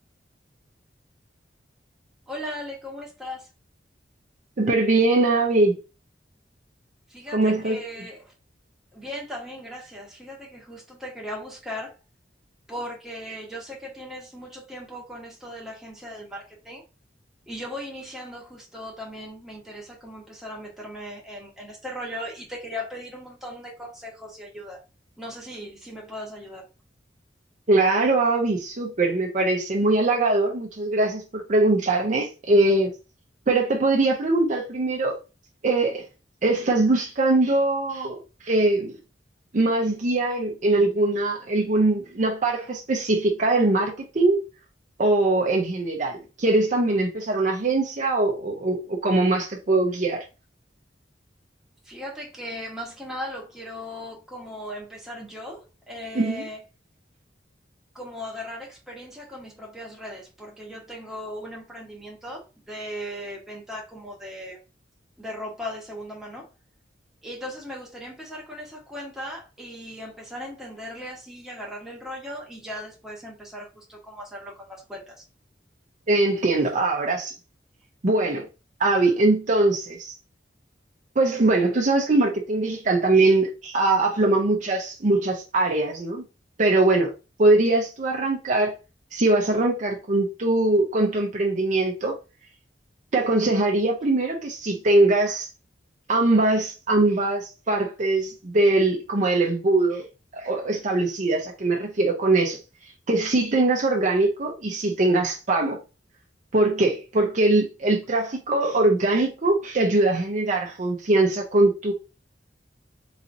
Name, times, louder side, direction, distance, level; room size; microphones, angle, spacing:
voice 1, 2.3-3.5 7.1-8.3 8.9-12.0 12.7-16.8 17.5-24.8 25.2-26.7 51.8-56.6 57.9-64.6 65.2-66.5 67.2-75.2, equal, ahead, 1.1 m, -38 dB
voice 2, 4.6-5.8 7.3-7.8 27.7-32.9 33.5-35.2 35.6-36.0 36.4-38.2 38.4-38.9 39.5-44.4 45.0-50.2 56.1-56.4 76.1-77.3 78.0-78.5 78.8-80.1 81.2-86.2 86.6-87.1 87.4-88.7 89.1-92.2 93.1-95.5 96.1-100.0 100.3-102.6 103.1-105.8 106.5-111.9, right 2 dB, 45° right, 0.6 m, -22 dB
4.0 x 2.9 x 2.5 m
head